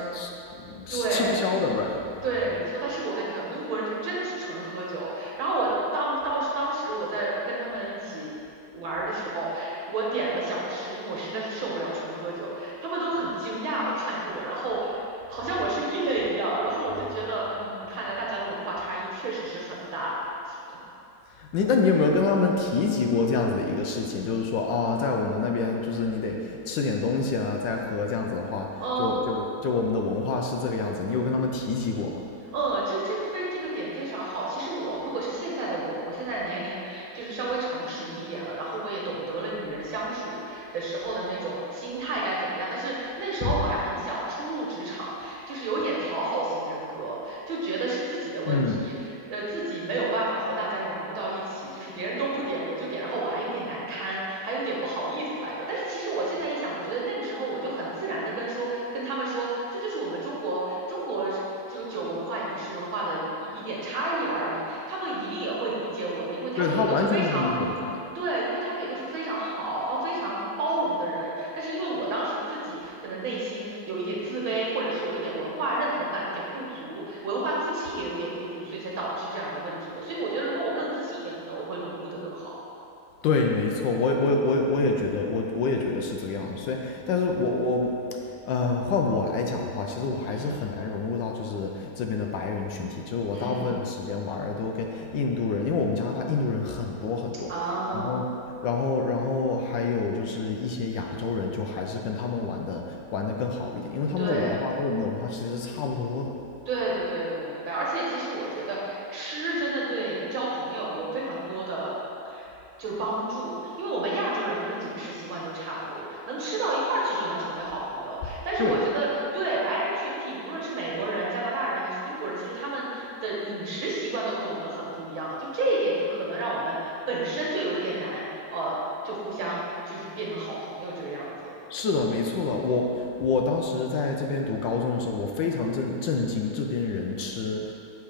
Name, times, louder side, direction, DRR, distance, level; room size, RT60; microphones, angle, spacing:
voice 1, 0.1-2.0 21.3-32.2 43.4-43.5 48.4-48.8 66.6-67.9 83.2-88.0 88.5-97.5 97.9-98.3 98.6-106.3 118.6-118.8 131.7-137.7, left 4 dB, 75° left, 2 dB, 1.2 m, -27 dB
voice 2, 0.9-1.4 2.2-8.3 8.7-20.1 20.5-20.6 28.8-29.2 32.5-61.4 61.7-67.5 68.1-82.5 90.3-90.6 93.3-93.7 97.5-98.2 104.2-104.6 106.7-112.0 112.3-112.5 112.8-119.1 119.3-128.8 129.0-129.6 129.9-131.5, right 2 dB, 85° right, -5 dB, 2.1 m, -30 dB
8.1 x 3.4 x 4.9 m, 2.8 s
omnidirectional pair, 2.2 m